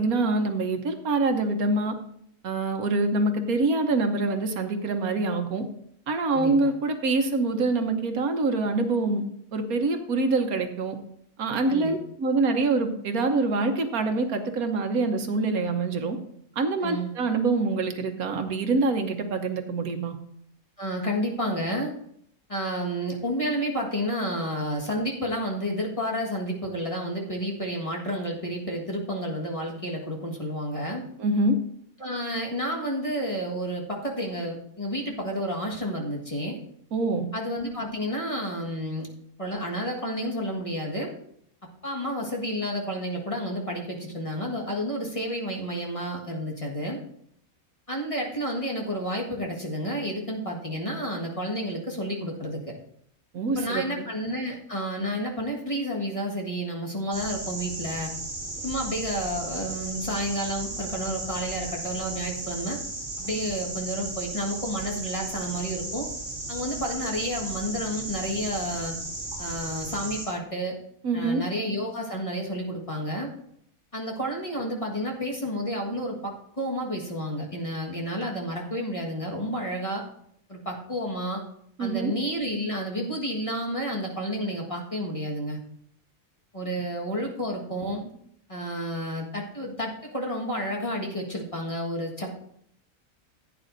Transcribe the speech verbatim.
ஏன்னா, நம்ம எதிர்பாராத விதமா, அ ஒரு நமக்கு தெரியாத நபர வந்து சந்திக்கிற மாரி ஆகும். ஆனா, அவங்க கண்டிப்பா, கூட பேசும்போது நமக்கு ஏதாவது ஒரு அனுபவம், ஒரு பெரிய புரிதல் கிடைக்கும். அ அதுலேருந்து கண்டிப்பா. வந்து நெறைய ஒரு ஏதாவது ஒரு வாழ்க்கை பாடமே கத்துக்கிற மாதிரி அந்த சூழ்நிலை அமைஞ்சிரும். அந்த மாதிரி ம். ஏதாவது அனுபவம் உங்களுக்கு இருக்கா? அப்படி இருந்தா அத என்கிட்ட பகிர்ந்துக்க முடியுமா? ஆ கண்டிப்பாங்க. அம் உண்மையாலுமே பார்த்தீங்கன்னா, சந்திப்பெல்லாம் வந்து எதிர்பாரா சந்திப்புகள்ல தான் வந்து பெரிய, பெரிய மாற்றங்கள், பெரிய, பெரிய திருப்பங்கள் வந்து வாழ்க்கையில குடுக்கும்ன்னு சொல்லுவாங்க. ம்ஹ்ம். ஆ நான் வந்து ஒரு பக்கத்து எங்க எங்க வீட்டு பக்கத்துல ஒரு ஆசிரமம் இருந்துச்சு. ஓ! அது வந்து பார்த்தீங்கன்னா, ம் குழ அநாத குழந்தைங்கன்னு சொல்ல முடியாது. அப்பா, அம்மா வசதி இல்லாத குழந்தைங்கள கூட அங்க வந்து படிக்க வச்சுட்டு இருந்தாங்க. அது அது வந்து ஒரு சேவை மை மையமா இருந்துச்சு அது. அந்த இடத்துல வந்து எனக்கு ஒரு வாய்ப்பு கிடைச்சதுங்க. எதுக்குன்னு பார்த்தீங்கன்னா, அந்த குழந்தைங்களுக்கு சொல்லிக் குடுக்குறதுக்கு. ஓ! அப்ப நான் என்ன சிறப்பு. பண்ணேன், அ நான் என்ன பண்ணேன், ஃப்ரீ சர்வீஸா சரி நம்ம சும்மா தானே இருக்கோம் வீட்ல. சும்மா அப்படியே அ சாயங்காலம் இருக்கட்டும், ஒரு காலையில இருக்கட்டும், இல்ல ஒரு ஞாயிற்றுக்கிழமை அப்படியே கொஞ்ச தூரம் போயிட்டு நமக்கும் மனசு ரிலாக்ஸ் ஆன மாரியும் இருக்கும். அங்க வந்து பார்த்தீங்கன்னா, நெறைய மந்திரம், நெறைய அ சாமி பாட்டு, அ ம்ஹ்ம். நெறைய யோகாசனம் நெறைய சொல்லிக் குடுப்பாங்க. அந்த குழந்தைங்க வந்து பார்த்தீங்கன்னா, பேசும்போதே அவ்வளோ ஒரு பக்குவமா பேசுவாங்க. என்ன என்னால அத மறக்கவே முடியாதுங்க. ரொம்ப அழகா, ஒரு பக்குவமா, அந்த ம்ஹ்ம். நீர் இல்ல அந்த விபூதி இல்லாம அந்த குழந்தைங்கள நீங்க பார்க்கவே முடியாதுங்க. ஒரு ஒழுக்கம் இருக்கும். ஆ தட்டு தட்டு கூட ரொம்ப அழகா அடுக்கி வச்சிருப்பாங்க. ஒரு சப்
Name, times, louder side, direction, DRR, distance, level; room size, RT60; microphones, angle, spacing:
voice 1, 0.0-1.9 2.4-5.7 6.1-9.2 9.5-10.9 11.4-16.2 16.6-20.1 31.2-31.6 36.9-37.3 53.3-54.0 71.0-71.4 81.8-82.1, right 3 dB, 80° right, 6 dB, 1.5 m, -25 dB
voice 2, 6.3-6.7 11.7-12.0 16.8-17.1 20.8-21.9 22.5-31.0 32.0-36.6 37.3-39.1 39.4-41.1 41.8-47.0 47.9-52.6 53.5-58.1 58.6-62.8 63.2-66.1 66.5-68.9 69.4-70.8 71.1-73.3 73.9-80.0 80.5-81.4 81.8-85.6 86.5-88.1 88.5-92.3, equal, 25° left, -2 dB, 1.6 m, -30 dB
sound 1, 57.1-70.3, right 2 dB, 35° right, 3.7 m, -35 dB
15.5 x 9.1 x 2.6 m, 0.71 s
omnidirectional pair, 1.5 m